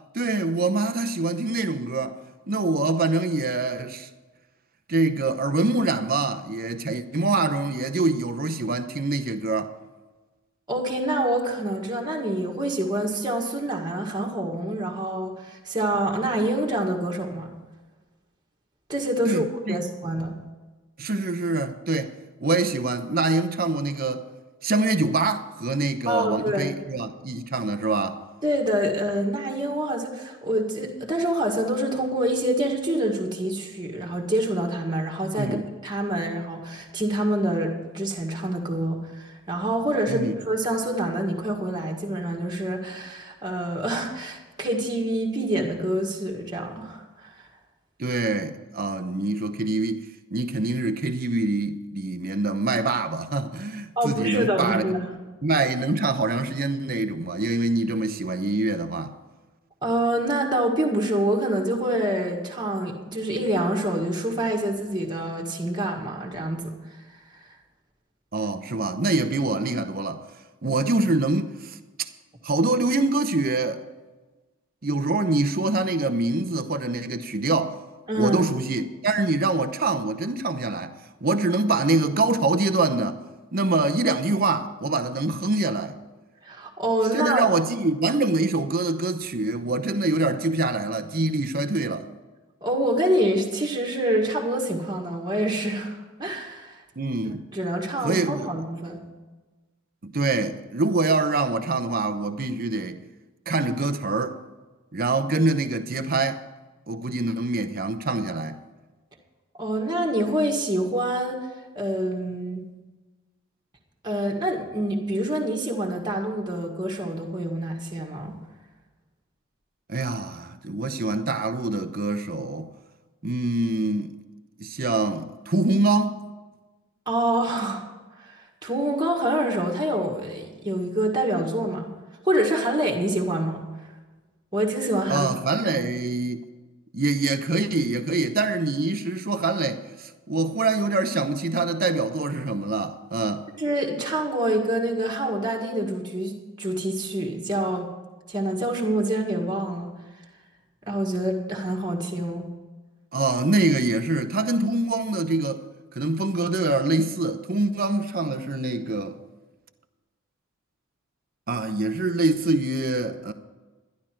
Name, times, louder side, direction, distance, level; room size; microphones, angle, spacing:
voice 1, 0.1-2.2 2.5-4.1 4.9-9.7 19.3-19.8 21.0-22.1 22.4-24.3 24.6-28.2 35.4-35.7 40.1-40.3 48.0-54.9 55.4-59.2 68.3-70.2 70.6-72.1 72.4-73.8 74.8-77.8 78.2-81.0 81.2-83.2 83.5-86.0 87.1-92.1 97.0-97.5 98.0-98.5 100.0-103.0 103.5-104.4 104.9-106.4 106.9-108.6 119.9-122.7 123.2-124.1 124.6-126.2 135.1-136.4 136.9-143.4 153.1-155.6 155.9-159.2 161.5-163.3, right 2 dB, 45° right, 0.8 m, -25 dB
voice 2, 10.7-17.5 18.9-20.3 26.1-26.7 28.4-35.6 35.8-47.5 54.0-55.1 59.8-66.7 78.1-78.4 86.4-87.5 92.6-96.8 97.5-99.0 109.6-111.5 111.8-112.7 114.0-118.3 127.1-127.9 128.2-131.9 132.2-133.6 134.5-135.3 135.7-135.8 143.6-147.9 148.3-149.9 150.9-152.5, right 1 dB, 20° right, 1.8 m, -26 dB
12.0 x 11.5 x 4.5 m
head